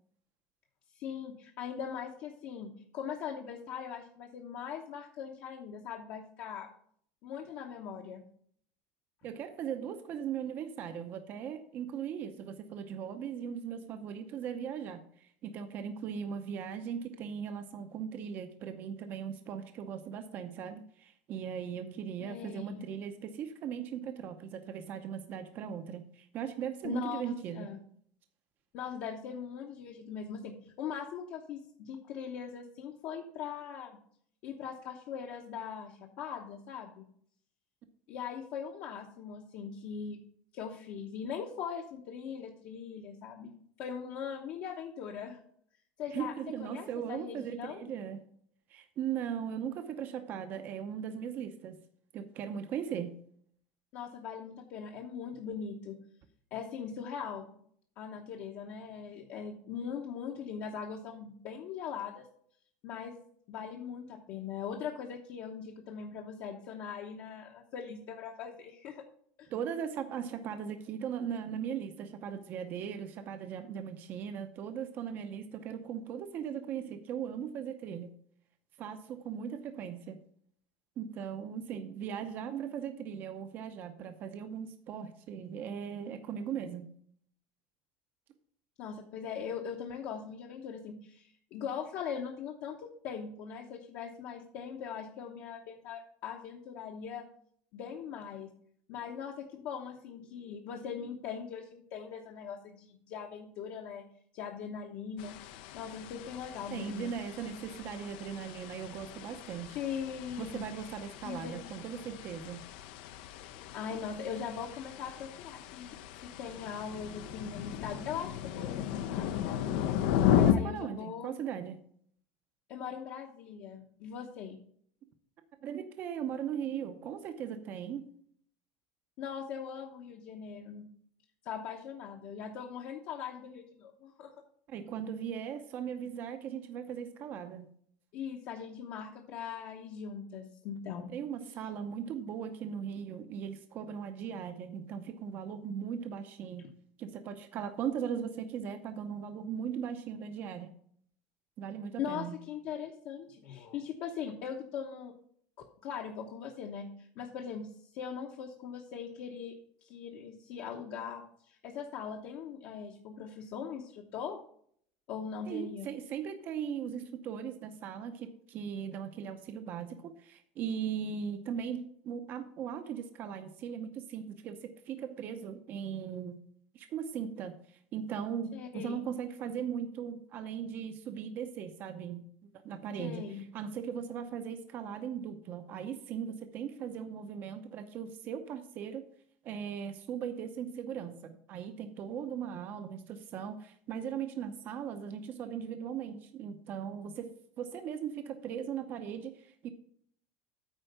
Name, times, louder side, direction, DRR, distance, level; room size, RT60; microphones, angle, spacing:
voice 1, 0.9-6.7 7.2-8.2 22.2-22.8 26.8-27.8 28.7-34.0 34.4-37.0 38.1-40.2 40.5-43.5 43.8-45.4 46.0-46.3 46.6-47.8 53.9-56.0 56.5-57.6 58.0-62.3 62.8-63.2 63.5-69.0 69.4-69.5 88.8-97.2 97.7-98.5 98.9-104.1 104.3-105.4 105.7-107.1 109.7-110.6 111.2-111.6 113.3-119.4 120.2-121.3 122.7-124.6 129.2-130.9 131.4-134.3 138.1-141.1 152.0-155.1 155.6-159.5 159.8-164.4 165.1-165.9 178.5-179.0 183.0-183.4, left 7 dB, 50° left, 1 dB, 0.9 m, -41 dB
voice 2, 9.2-27.7 46.1-48.2 48.7-51.8 52.1-53.1 69.5-78.1 78.8-80.2 81.0-86.9 106.7-109.8 110.4-112.6 120.4-121.8 125.6-128.0 134.7-137.7 141.1-146.7 147.0-150.7 151.6-152.4 165.5-176.4 176.7-182.2 182.6-189.0 189.4-197.3 197.6-199.7, right 8 dB, 35° right, 8 dB, 0.6 m, -38 dB
sound 1, 105.2-120.5, left 10 dB, 75° left, 0.7 m, -35 dB
9.0 x 4.5 x 6.6 m, 0.62 s
cardioid pair, 175°, 6 cm